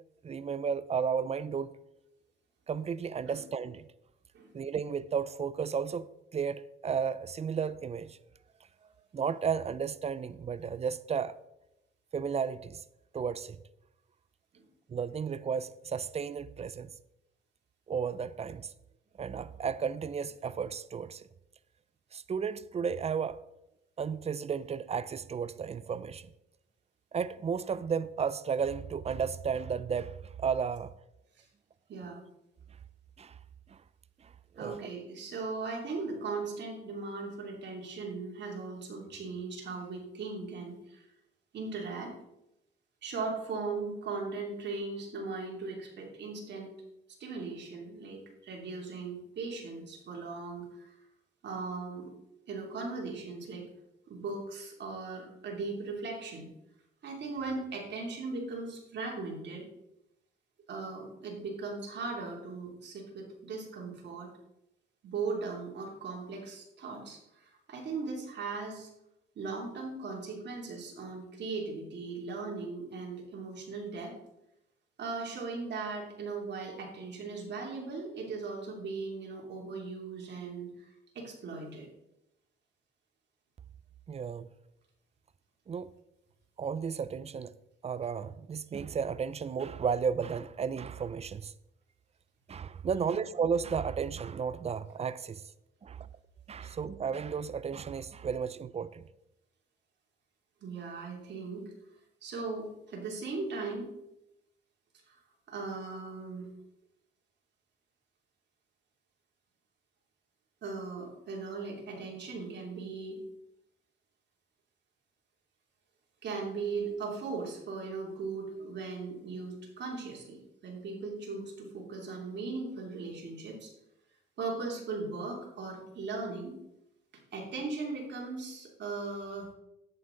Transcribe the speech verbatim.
remember or our mind don't completely understand it. Reading without focus also create a similar image, not an understanding, but uh, just uh, familiarities towards it. Learning requires sustained presence over the times and a, a continuous efforts towards it. Students today have a unprecedented access towards the information. Yet most of them are struggling to understand the depth or uh, Yeah. uh, Okay, so I think the constant demand for attention has also changed how we think and interact. Short form content trains the mind to expect instant stimulation, like reducing patience for long, um, you know, conversations like books or a deep reflection. I think when attention becomes fragmented, uh, it becomes harder to sit with discomfort, boredom, or complex thoughts. I think this has long term consequences on creativity, learning, and emotional depth, uh, showing that you know while attention is valuable, it is also being you know overused and exploited. yeah, no, all this attention are uh, this makes an attention more valuable than any informations. The knowledge follows the attention, not the axis. So having those attention is very much important. Yeah, I think so. At the same time, um, uh, you know, like attention can be can be a force for you know good when used consciously. When people choose to focus on meaningful relationships, purposeful work, or learning, attention becomes uh,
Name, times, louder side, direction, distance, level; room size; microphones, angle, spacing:
voice 1, 0.2-1.7 2.7-3.9 4.5-8.2 9.1-11.4 12.1-12.8 13.1-13.6 14.9-16.9 17.9-18.7 19.2-21.3 22.1-23.4 24.0-26.3 27.1-30.9 33.2-33.4 33.7-33.8 34.2-34.8 84.1-84.5 85.7-85.9 86.6-87.5 87.8-91.5 92.5-95.4 95.8-96.1 96.5-99.1, right 6 dB, 30° right, 0.5 m, -33 dB
voice 2, 31.9-32.2 34.6-41.1 41.5-42.1 43.0-46.7 47.2-50.9 51.4-52.1 52.5-53.7 54.1-56.5 57.0-59.7 60.7-64.3 65.0-68.9 69.3-74.1 75.0-81.9 92.9-93.2 96.6-96.7 100.6-101.7 102.2-103.9 105.1-105.2 105.5-106.5 110.6-113.2 116.2-123.7 124.4-126.6 127.3-129.5, right 4 dB, 60° right, 3.0 m, -38 dB
10.5 x 8.9 x 3.9 m
cardioid pair, 90°, 20 cm